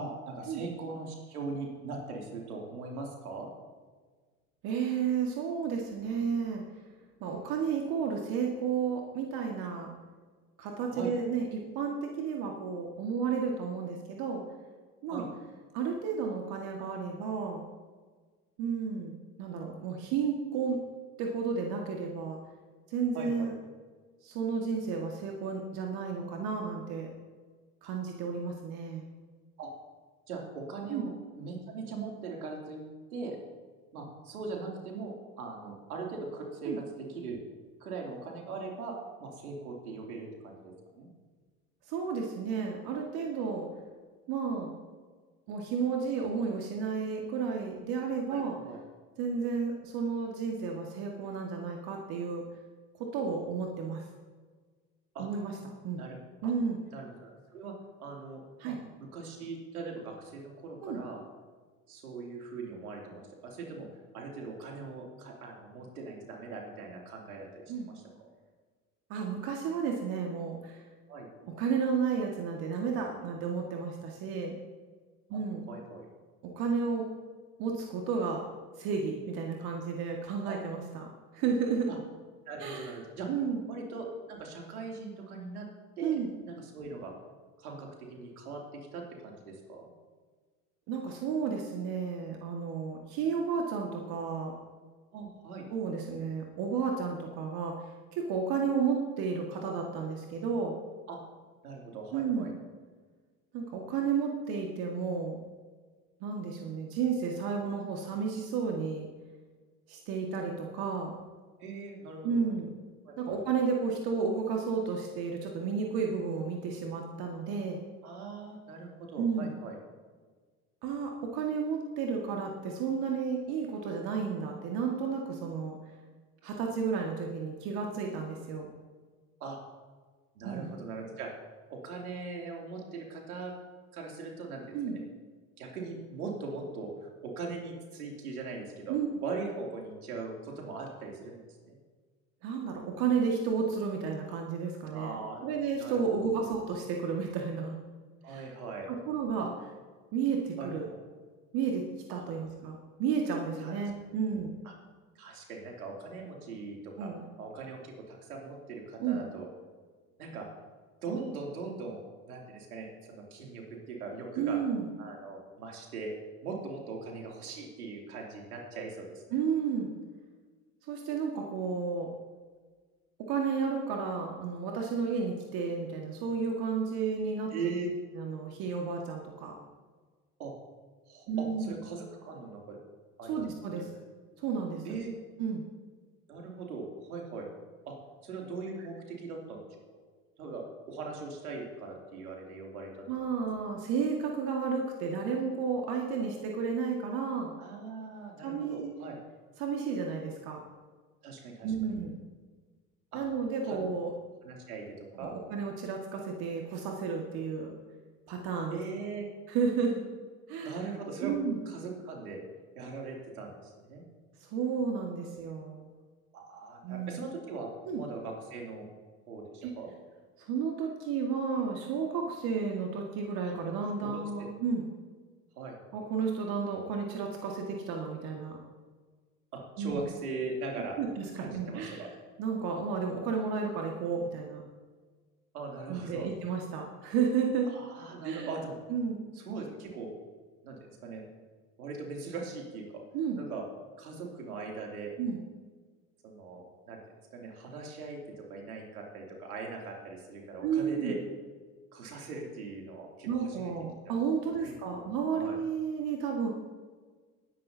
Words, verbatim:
なんか成功の指標になったりすると思いますか？ええ、そうですね。まあ、お金イコール成功みたいな形はい、でね、一般的にはこう思われると思うんですけど、まあ、はい。ある程度のお金があれば、うん、なんだろう、もう貧困ってほどでなければ、全はいはい。然その人生は成功じゃないのかななんて感じておりますね。あ、じゃあ、お金をうん。めちゃめちゃ持ってるからといって、まあ、そうじゃなくても、あの、ある程度く生うん。活できるくらいのお金があれば、まあ、成功って呼べるって感じですかね？そうですね。ある程度、まあ、もうひもじい思いをしないくらいであれば、はいはい。全然その人生は成功なんじゃないかっていうことを思ってます。あ、思いました。うん。なるあ、うん。なるほどなるほど。それは、あの、まあ、はい。昔、例えば学生の頃かうん。ら、そういう風に思われてましたか？それとも、ある程度お金をかあの、持ってないとダメだみたいな考えだったりしてうん。ましたか？あ、昔はですね、もはい。うお金のないやつなんてダメだなんて思ってましたし、あ、うん、はいはい。お金を持つことが正義みたいな感じで考えあ、てました。あ、なるほどなるほど。じゃあ、うん。割となんか社会人とかになって、うん。なんかそういうのが感覚的に変わってきたって感じですか？なんかそうですね、あの、ひいおばあちゃんとか、あ、はい。そうですね、おばあちゃんとかが結構お金を持っている方だったんですけど、あ、なるほど、うん、はいはい。なんかお金持っていても、なんでしょうね、人生最後の方寂しそうにしていたりとか、ええ、なるほうん、どなるほど。はいなんかおはい。金でこう人を動かそうとしているちょっと醜い部分を見てしまったので、ああ、なるほど、はいうん、はい。ああ、お金持ってるからってそんなにいいことじゃないんだってなんとなくそのはたちぐらいの時に気がついたんですよ。あ、なるうん。ほどなるほど。じゃあ、お金を持ってる方からすると、なんていうんうん。ですかね、逆にもっともっとお金に追求じゃないですけど、うん。悪い方向に行っちゃうこともあったりするんですね。なんだろう、お金で人を釣るみたいな感じですかね。ああ、それで人なるほど。を動かそうとしてくるみたいなはいはい。ところが見えてくる、はいはい。見えてきたと言いあ、ますか、見えちゃうんですよたね。うん。あ、確かになんかお金持ちとか、うん。まあ、お金を結構たくさん持ってるうん。方だと、なんか、どんどんどんどん、なんていうんですかね、その禁欲っていうか、欲が、うん。あの、増して、もっともっとお金が欲しいっていう感じになっちゃいそうですうね。ん。そしてなんかこう、お金あるから、あの、私の家に来てみたいな、そういう感じになってええ。あの、ひいおばあちゃんとか。あ、はあ、それうん。家族間の中であれそうですそうです。そうなんです。ええ、うん。なるほど。はいはい。あ、それはどういう目的だったんでしょうか？ただ、お話をしたいからっていうあれで呼ばれたって感じですか？まあ、性格が悪くて誰もこう相手にしてくれないから、ああ、なるほど。寂はい。寂しいじゃないですか。確かに確かに。うん。あ、なので、たこう、話し相手とかお金をちらつかせて来させるっていうパターンですね。ええ、なるほど、それをうん。家族間でやられてたんですね。そうなんですよ。ああ、なるえ、そうん。の時はうん。まだ学生の方でしたえ、か？その時は小学生の時ぐらいあ、からだんだん小学生。うん、はい。あ、この人だんだんお金ちらつかせてきたなみたいな。あ、小学うん。生ながら確か感じに。てましたか？なんか、まあ、でもお金もらえるから行こうみたいなあ、なるほど。感じで行ってました。ああ、なるあ、でも、うん。そうですね、結構、なんていうんですかね、割と珍しいっていうか、うん。なんか家族の間で、うん。その、なんていうんですかね、話し相手とかいないかったりとか、会えなかったりするから、おう金でん。来させるっていうのは結構なんか、初めて聞いたあ、ほんとですか。ことで、周りはい。に多分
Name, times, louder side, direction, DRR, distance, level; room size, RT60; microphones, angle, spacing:
voice 1, 0.0-3.5 10.9-11.1 15.1-15.3 23.1-23.5 29.6-29.7 30.3-32.8 33.1-33.4 33.9-37.4 37.8-41.1 48.3-48.8 55.1-55.3 56.0-56.2 56.4-56.5 56.9-58.8 59.1-61.2 61.9-63.9 64.1-68.3 71.1-71.3 75.3-75.4 75.7-76.1 80.5-80.6 81.9-82.0 82.5-83.3 83.7-85.7 86.0-86.2 86.4-87.1 87.6-89.9 95.1-95.7 101.1-101.2 101.6-102.5 111.6-112.5 113.1-113.4 118.0-119.8 129.4-129.6 130.3-131.4 131.7-133.5 133.9-135.0 135.6-139.0 139.2-141.8 144.9-145.4 145.8-146.3 148.2-148.9 149.4-149.5 150.6-151.0 152.1-152.2 153.6-153.8 154.6-154.7 155.1-157.1 157.4-159.5 160.2-160.5 161.0-162.0 162.3-164.6 165.0-166.1 166.4-169.2 177.5-177.9 180.4-180.5 181.1-182.8 183.2-183.5 184.8-185.1 186.3-187.5 187.8-187.9 188.2-189.6 190.4-192.9 197.6-199.2 201.2-201.7 203.1-203.2 203.6-203.8 204.4-205.4 208.7-209.3 210.6-211.4 211.6-212.4 212.7-214.0 216.3-217.7 218.0-218.9 219.3-219.9 223.4-223.5 224.0-224.5 225.6-225.8 229.5-231.0 231.3-232.1 235.5-236.3 237.7-238.7 239.3-240.1 240.6-241.2 241.8-243.0 243.4-243.6 244.0-245.1 246.2-247.0 247.3-248.2 248.5-251.2 251.9-253.7 254.1-254.2 254.6-254.8 255.3-255.6, right 4 dB, 80° right, 0 dB, 3.0 m, -40 dB
voice 2, 4.6-6.6 7.2-9.9 10.6-14.4 15.0-15.3 15.7-17.6 18.6-20.8 21.2-22.4 22.9-23.6 24.2-27.1 27.8-29.0 30.9-31.1 36.7-36.8 41.9-43.7 44.3-44.8 45.5-48.5 49.2-52.4 53.0-54.0 55.2-56.0 56.4-56.8 58.6-58.8 60.8-61.0 67.7-67.9 69.1-70.8 71.4-74.5 75.3-75.6 76.4-77.1 77.6-78.4 78.8-81.1 81.3-81.9 82.6-82.9 83.3-83.6 86.0-86.3 90.9-94.5 95.7-97.8 98.1-100.8 102.1-102.5 103.5-105.4 106.2-109.1 109.9-111.1 112.2-112.7 113.2-117.8 119.2-119.5 120.8-125.8 126.4-128.7 130.4-130.7 134.7-135.0 138.9-139.1 142.4-147.8 148.3-148.4 148.9-149.5 150.1-150.9 151.5-151.8 152.1-154.5 157.0-157.2 159.0-159.2 164.4-164.9 169.3-169.9 170.9-172.1 173.3-177.5 178.1-179.6 181.3-181.7 183.3-183.9 184.4-185.0 185.4-185.6 193.1-197.5 198.4-198.9 199.6-200.6 201.6-202.2 203.1-204.1 205.2-207.8 208.3-208.8 209.5-210.0 210.5-210.8 211.2-211.6 214.5-215.9 216.8-217.2 217.9-218.0 219.6-219.7 220.4-224.9 225.9-228.6 229.8-230.0 230.8-232.0 232.4-234.6 235.9-237.7 238.2-238.5 238.9-239.2 243.1-243.4 245.2-245.4 250.6-251.1 253.3-256.5, right 6 dB, 55° right, 0 dB, 1.9 m, -32 dB
20.5 x 11.0 x 2.8 m, 1.4 s
hypercardioid pair, 75°, 44 cm